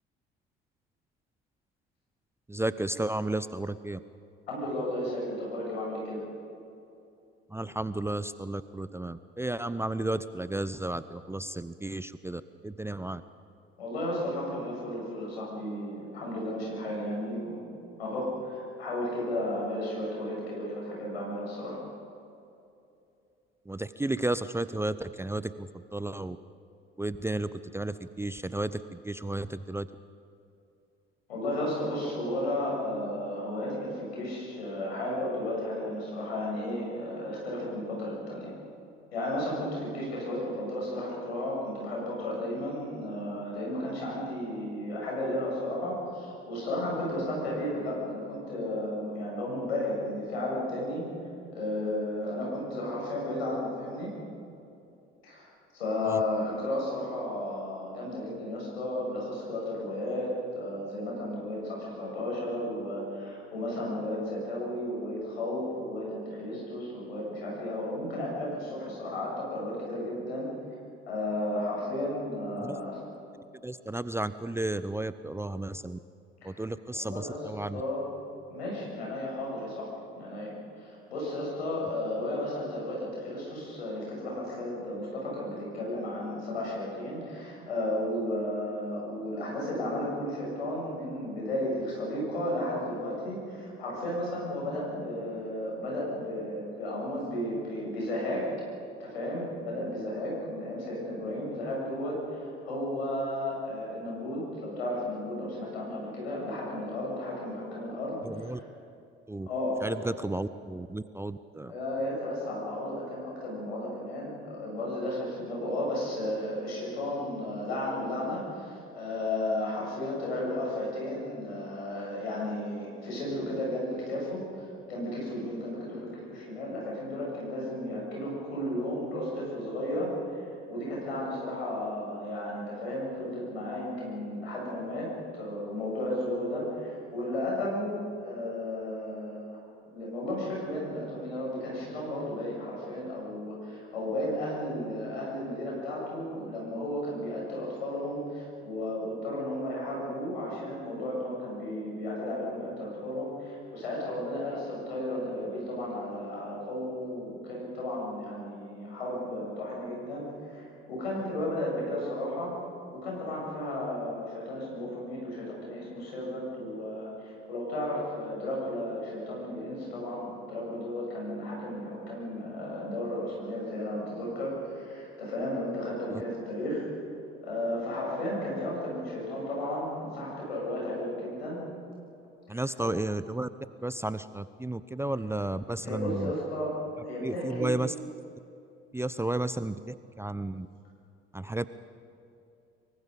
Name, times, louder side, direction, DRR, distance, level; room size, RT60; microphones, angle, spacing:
voice 1, 2.5-4.0 7.5-13.2 23.7-26.4 27.0-29.9 56.0-56.2 72.6-72.8 73.4-76.0 76.4-77.8 108.3-108.6 109.3-109.5 109.8-111.7 182.5-183.5 183.8-186.3 187.0-187.9 188.9-190.7 191.3-191.8, right 2 dB, 10° right, 14 dB, 0.7 m, -33 dB
voice 2, 4.5-6.3 13.8-17.6 18.0-21.8 31.3-38.5 39.1-51.1 51.5-54.1 55.2-70.5 71.1-73.0 76.4-76.7 76.9-77.5 77.7-78.0 78.5-79.9 80.2-98.5 99.0-108.6 109.5-109.8 111.7-135.1 135.4-139.6 139.9-162.5 162.9-176.9 177.4-181.6 182.5-182.9 185.8-186.8 187.0-187.7, left 1 dB, 80° left, -3 dB, 7.0 m, -34 dB
24.5 x 23.5 x 5.4 m, 2.7 s
figure-of-eight pair, 50°, 31 cm